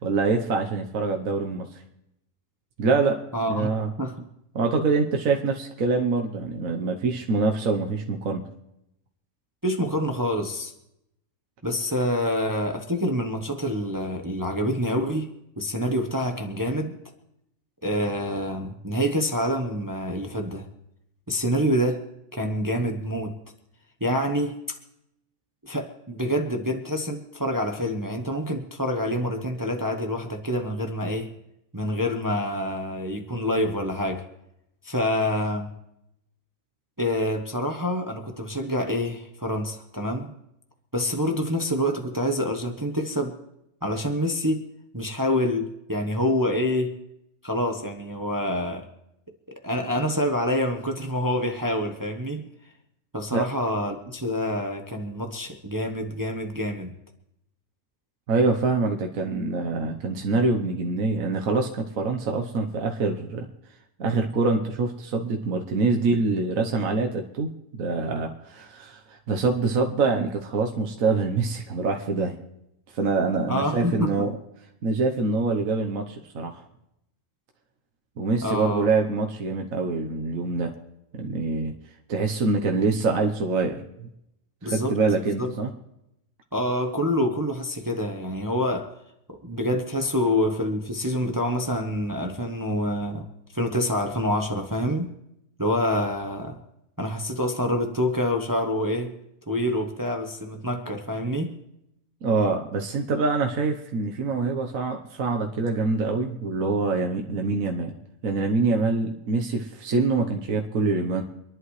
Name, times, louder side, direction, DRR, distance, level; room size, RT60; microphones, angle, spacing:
voice 1, 0.0-1.7 2.8-3.2 3.5-3.9 4.5-8.4 53.3-53.5 58.3-63.5 64.0-72.3 72.9-74.3 74.8-76.5 78.2-80.7 81.1-81.7 82.1-84.1 84.6-85.7 102.2-107.9 108.2-111.2, right 3 dB, 65° right, 3 dB, 1.4 m, -25 dB
voice 2, 3.3-3.7 4.0-4.1 9.6-10.7 11.6-15.3 15.6-17.0 17.8-20.7 21.3-22.0 22.3-23.4 24.0-24.8 25.6-31.3 31.7-34.2 34.8-35.7 37.0-40.3 40.9-43.3 43.8-44.7 44.9-46.9 47.4-48.9 49.6-52.5 53.1-56.9 73.5-74.3 78.4-78.9 84.6-85.0 85.2-85.5 86.5-88.9 89.3-93.3 93.5-95.1 95.6-96.6 97.0-99.1 99.5-101.5, equal, 15° right, 4 dB, 0.9 m, -26 dB
26.5 x 11.0 x 3.2 m, 0.83 s
omnidirectional pair, 1.6 m